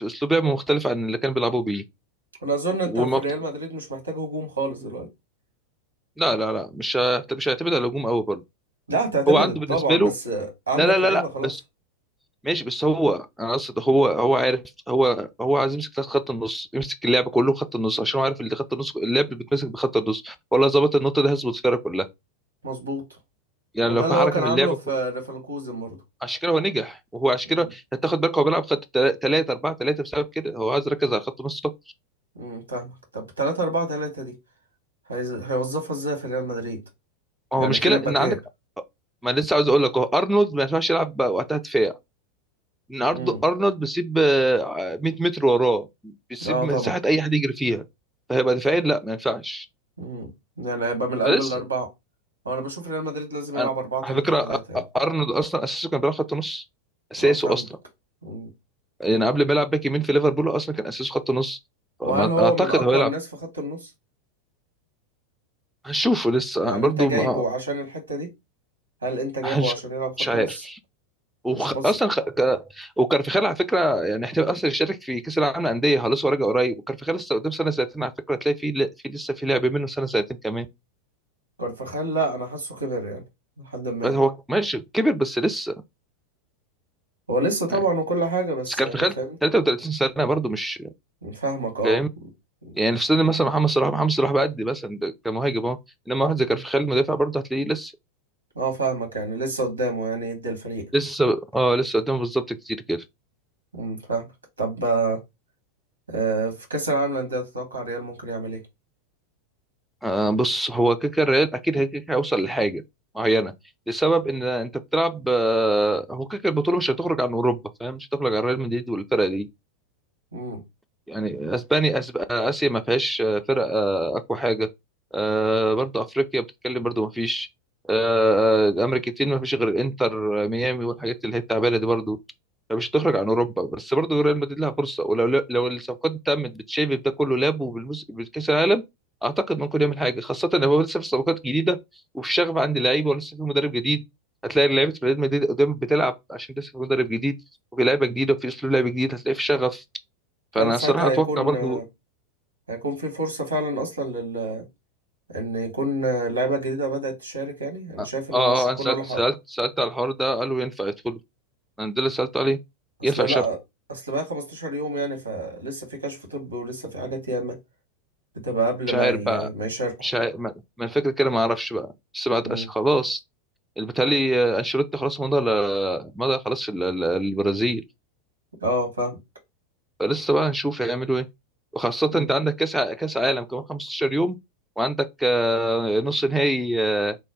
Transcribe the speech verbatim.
اسلوب لعب مختلف عن اللي كانوا بيلعبوا بيه. انا اظن انت في وما بت... ريال مدريد مش محتاج هجوم خالص دلوقتي. لا لا لا مش هت- مش هيعتمد على الهجوم قوي برضه. لا هو عنده هتعتمد بالنسبه طبعا، له. بس لا لا عندك لا لعيبه لا بس. خلاص. ماشي بس هو انا قصد هو هو عارف. هو هو عايز يمسك خط النص، يمسك اللعب كله خط النص، عشان هو عارف اللي خط النص اللعب بيتمسك بخط النص. ولا ظبط النقطه دي هيظبط الفرقه كلها. مظبوط. يعني لو وده في اللي هو حركه كان من عامله اللعب ك- في ليفركوزن برضه. عشان كده هو نجح، وهو عشان كده هتاخد بالك هو بيلعب خط ثلاثة أربعة ثلاثة بسبب كده. هو عايز يركز على خط النص اكتر. امم فاهمك. طب تلاتة اربعة تلاتة دي هيز- هيوظفها ازاي في ريال مدريد؟ هو يعني المشكله فين ان عندك. البدائل؟ ما لسه عاوز اقول لك هو ارنولد ما ينفعش يلعب وقتها دفاع. ان أرد- امم ارنولد بيسيب آه، مية متر وراه، بيسيب اه مساحه طبعا. اي حد يجري فيها. فهيبقى دفاعي لا ما ينفعش. امم يعني هيبقى من قلب فلسه. الاربعه. هو انا بشوف ريال مدريد لازم أنا- يلعب اربعة على تلاتة فكره أ- تلاتة أ- يعني. ارنولد اصلا اساسه كان بيلعب خط نص. اه اساسه اصلا. فهمتك. مم. يعني قبل ما يلعب باك يمين في ليفربول اصلا كان اساسه خط نص. وهل فما هو من اعتقد هو اقوى يلعب. الناس في خط النص؟ هنشوفه لسه يعني انت برضه ما. جايبه عشان الحتة دي؟ هل انت جايبه هنش... عشان يلعب مش خط عارف. نص؟ وخ... بص. اصلا خ... ك... وكارفخال على فكره يعني احتمال اصلا يشارك في كاس العالم للانديه خلاص. هو راجع قريب، وكارفخال لسه قدام سنه سنتين على فكره. هتلاقي في في لسه في لعب منه سنه سنتين كمان. كارفخال لا انا حاسه كبر يعني لحد بس ما. هو ماشي كبر بس لسه. هو لسه يعني طبعا وكل حاجة بس بس يعني كارفخال فاهم. ثلاثة وثلاثين سنه برضه مش فاهمك اه. فاهم. يعني في سن مثلا محمد صلاح محمد صلاح بقد مثلا ده كمهاجم اهو. انما واحد زي كارفخال مدافع برضه هتلاقيه لسه. اه فاهمك، يعني لسه قدامه يعني يدي الفريق. لسه اه لسه قدامه بالظبط كتير كده. مم، فاهمك. طب آه، في كأس العالم للأندية تتوقع ريال ممكن يعمل ايه؟ آه بص هو كيكا الريال اكيد هيك- هيوصل لحاجه معينه. لسبب ان انت بتلعب آه هو كيكا البطوله مش هتخرج عن اوروبا فاهم. مش هتخرج عن ريال مدريد والفرق دي. مم. يعني اسبانيا أسب... اسيا ما فيهاش آه، فرق آه اقوى حاجه. آه برضه افريقيا بتتكلم برضه ما فيش. آه آه، امريكتين ما فيش غير انتر آه، ميامي والحاجات اللي هي التعبانه دي برضه. فمش هتخرج عن اوروبا. بس برضه ريال مدريد لها فرصه. ولو لو الصفقات تمت بتشافي ده كله لعب وبالمس... بالكاس العالم. اعتقد ممكن يعمل حاجه، خاصه ان هو لسه في صفقات جديده وفي شغف عند اللعيبه ولسه في مدرب جديد. هتلاقي لعيبه ريال مدريد قدام بتلعب عشان لسه في مدرب جديد وفي لعيبه جديده وفي اسلوب لعب جديد. هتلاقي في شغف. هل فانا صراحه ساعتها اتوقع هيكون برضه. آه، هيكون في فرصة فعلا أصلا لل إن يكون آه، لعيبة جديدة بدأت تشارك؟ يعني أنا اه شايف إن مش اه انا هيكون ولا سالت حاجة. سالت سالت على الحوار ده قالوا ينفع يدخل. انا ده اللي سالت عليه. ينفع أصل يشارك. لا، أصل بقى خمستاشر يوم يعني، فلسه في كشف طبي ولسه في حاجات ياما بتبقى قبل مش ما عارف ي... بقى. ما يشاركوا. مش عارف ما ما الفكره كده ما اعرفش بقى بس بعد أس- مم. خلاص. بالتالي آه، انشيلوتي خلاص مضى ل- مضى خلاص في ال- ال- البرازيل. اه فاهم. فلسه بقى نشوف هيعملوا ايه. وخاصة انت عندك كاس ع- كاس عالم كمان خمستاشر يوم. وعندك آه، نص نهائي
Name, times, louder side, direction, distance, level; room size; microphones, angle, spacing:
voice 1, 0.0-1.8 2.9-3.2 6.2-8.4 9.3-10.1 10.8-11.6 12.4-14.6 14.9-22.1 23.7-24.7 26.2-31.7 37.5-38.4 39.2-41.9 42.9-47.8 48.3-49.7 51.2-51.5 53.5-53.7 54.0-56.6 57.1-57.6 59.0-61.6 62.0-63.1 65.8-67.4 69.4-69.7 70.2-70.8 71.4-80.7 84.0-85.8 87.7-87.8 88.7-89.2 89.4-90.9 91.8-92.1 92.8-95.8 96.1-97.9 100.9-103.0 110.0-112.8 113.1-113.5 113.9-119.5 121.1-124.7 125.1-127.5 127.8-132.2 132.7-138.8 139.2-141.8 142.1-144.0 144.4-147.4 147.7-149.8 150.5-151.8 158.0-158.1 158.3-161.2 161.8-162.6 163.0-163.4 168.9-169.5 170.0-173.2 173.8-177.8 180.0-181.3 181.7-184.4 184.8-187.2, right 1 dB, 5° right, 0.3 m, -23 dB
voice 2, 2.4-5.1 8.9-11.5 22.6-23.0 23.9-26.0 27.5-27.7 32.3-34.3 35.1-36.8 37.6-38.4 43.1-43.4 46.4-46.9 50.0-50.3 50.6-51.9 52.4-54.8 57.2-57.6 58.2-58.5 62.0-63.2 63.5-63.9 66.6-68.3 69.0-70.6 71.5-71.9 81.6-83.2 83.6-84.1 87.3-89.3 91.2-92.0 92.6-92.7 96.5-96.6 98.5-100.8 103.7-104.3 104.6-105.2 106.1-108.6 120.3-120.6 150.5-151.8 152.7-154.7 155.3-159.2 163.0-163.6 163.9-167.6 168.3-170.1 172.4-172.7 178.6-179.2 182.1-182.3, right 2 dB, 75° right, 1.2 m, -27 dB
3.1 x 2.1 x 3.5 m
figure-of-eight pair, 90°, 0 cm